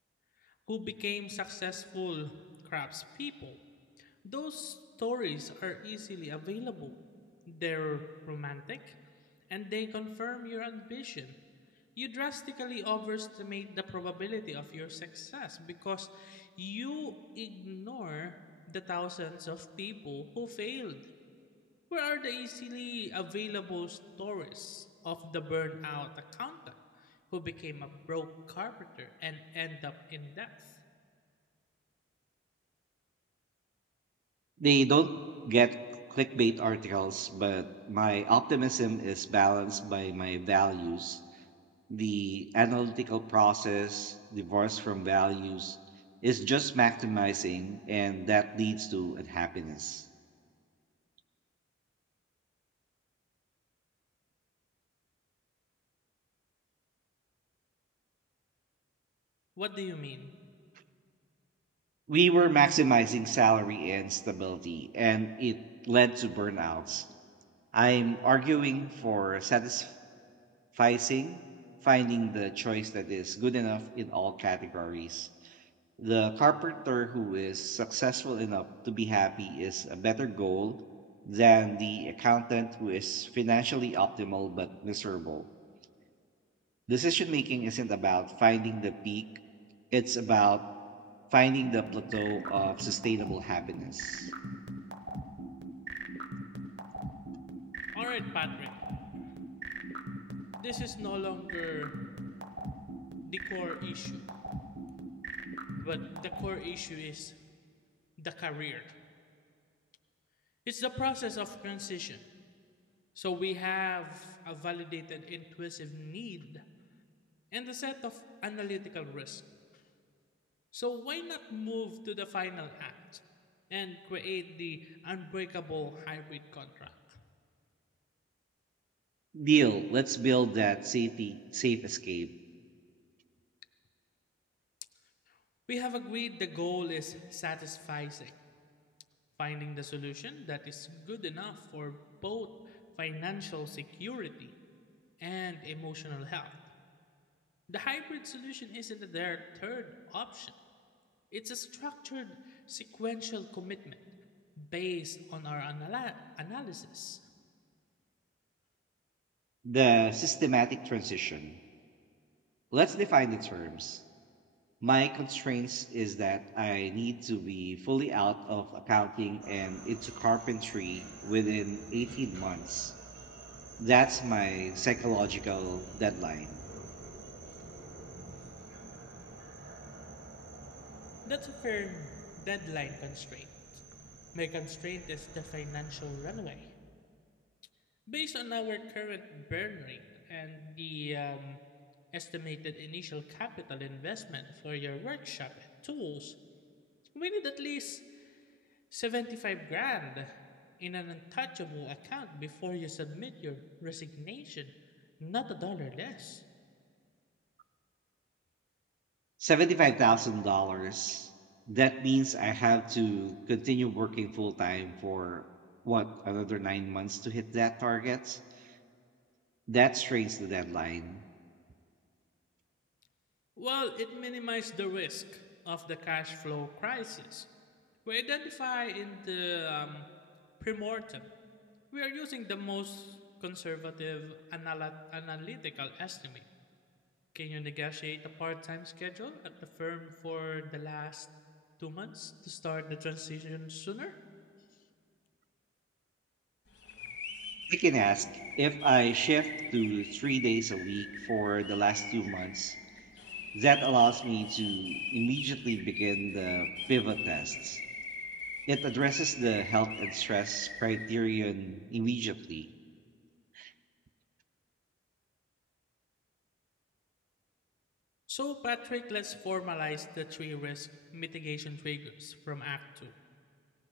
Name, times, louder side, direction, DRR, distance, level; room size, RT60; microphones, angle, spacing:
voice 1, 0.7-2.3 2.6-3.6 4.0-6.9 7.5-8.9 9.5-11.3 12.0-18.4 18.7-21.0 21.9-26.6 27.0-30.7 59.6-60.3 97.9-98.7 100.6-102.0 103.2-104.2 105.7-107.3 108.2-108.9 110.7-112.2 113.2-116.6 117.5-119.4 120.7-122.9 123.7-127.2 135.7-138.3 139.4-144.5 145.2-146.5 147.7-150.5 151.3-154.0 154.6-157.2 181.2-183.5 184.3-186.7 188.1-190.0 190.3-191.6 192.1-196.3 197.1-198.0 198.9-200.4 200.8-204.7 205.2-206.4 223.6-227.5 228.1-230.1 230.6-231.3 231.9-236.4 237.3-239.4 239.8-241.3 241.8-244.1 268.3-270.9 271.1-273.1, left 5 dB, 50° left, 11 dB, 0.4 m, -39 dB
voice 2, 34.6-35.2 35.5-35.7 36.1-41.2 41.9-45.8 46.2-50.0 62.1-65.6 65.8-67.1 67.7-69.9 70.8-71.4 71.8-75.3 76.0-80.8 81.3-85.5 86.9-89.2 89.9-90.6 91.3-94.3 129.3-132.3 159.6-161.5 162.7-164.0 164.8-172.9 173.8-176.6 209.4-211.3 211.7-215.4 215.8-218.4 219.7-221.2 247.7-248.3 248.6-252.7 253.5-257.8 258.7-262.7 263.6-263.7, right 5 dB, 45° right, 16 dB, 0.3 m, -29 dB
sound 1, 91.6-106.5, right 2 dB, 65° right, 0.9 m, -39 dB
Noite no Curiachito, 169.4-186.4, right 2 dB, 85° right, 1.5 m, -48 dB
sound 2, 246.8-261.1, left 6 dB, 75° left, 1.4 m, -40 dB
18.0 x 16.5 x 4.7 m, 2.3 s
head